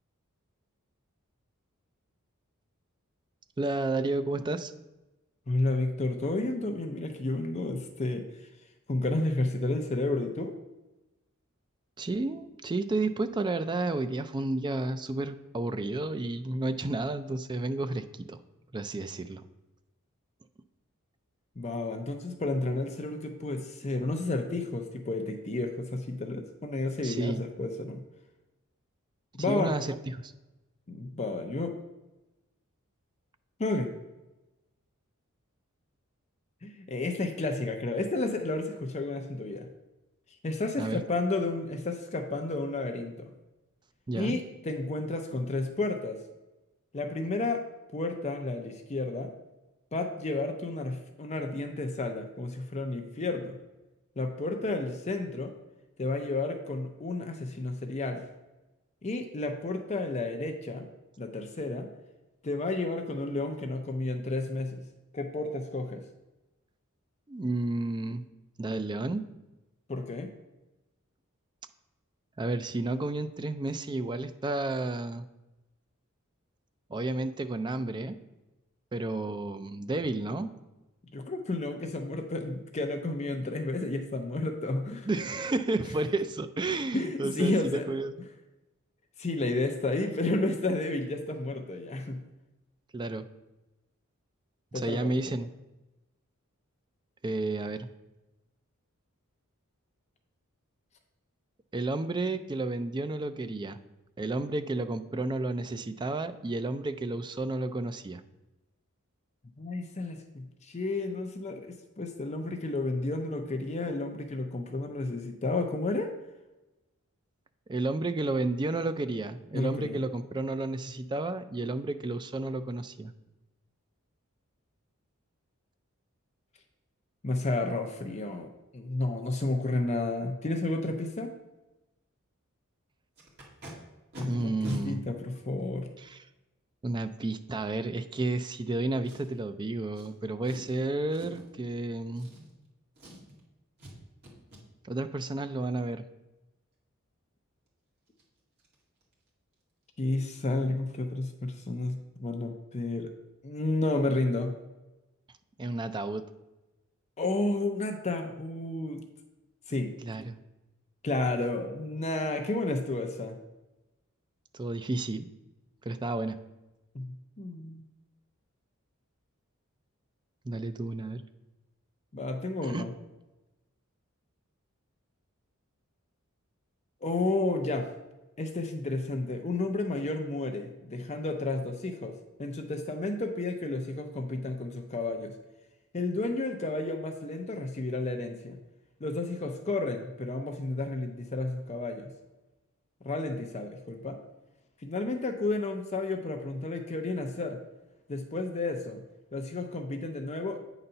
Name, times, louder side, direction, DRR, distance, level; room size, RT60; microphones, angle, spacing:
voice 1, 3.6-4.7 12.0-18.4 18.7-19.4 27.0-27.4 29.5-30.3 40.8-41.0 44.1-44.4 67.3-68.3 68.6-69.3 72.4-75.3 76.9-78.2 78.9-80.5 85.1-88.1 92.9-93.3 94.7-95.5 97.2-97.9 101.7-103.8 104.2-108.2 117.7-123.1 134.2-135.0 136.0-136.2 136.8-142.3 144.8-146.0 155.6-156.2 160.0-160.4 164.5-165.3 165.9-166.4 170.4-171.2 172.6-172.9, right 2 dB, 20° right, 10 dB, 0.4 m, -31 dB
voice 2, 5.5-8.5 8.9-10.5 21.6-28.0 29.3-29.7 30.9-31.7 33.6-33.9 36.6-39.7 40.4-43.3 44.2-46.2 46.9-47.6 47.9-49.3 49.9-53.6 54.2-55.5 56.0-58.3 59.0-60.9 61.2-61.9 62.4-64.8 65.1-66.0 69.9-70.3 81.1-85.1 86.9-87.8 89.2-92.2 94.7-95.3 109.6-116.1 119.5-120.0 127.2-131.3 134.2-135.9 150.0-153.1 153.4-154.6 157.2-159.0 159.7-159.9 161.0-163.4 166.9-167.9 172.1-172.9 177.0-177.9 178.4-185.3 185.9-188.6 189.0-192.1 193.0-194.2 194.8-197.6 198.1-199.0 199.3-200.6, left 2 dB, 30° left, 5 dB, 0.6 m, -31 dB
Packing tape duct tape, 133.2-133.7 134.1-134.2 134.6-134.8 135.6-135.7 139.0-139.5 139.9-140.1 140.4-140.7 141.1-141.5 142.1-142.7 143.0-143.4 143.8-144.0 144.2-144.6 147.7-147.8 148.1-148.2 148.6-148.7 149.0-149.3 149.5-149.6, equal, 50° right, 2.1 m, -42 dB
8.7 x 4.0 x 5.5 m, 1.0 s
head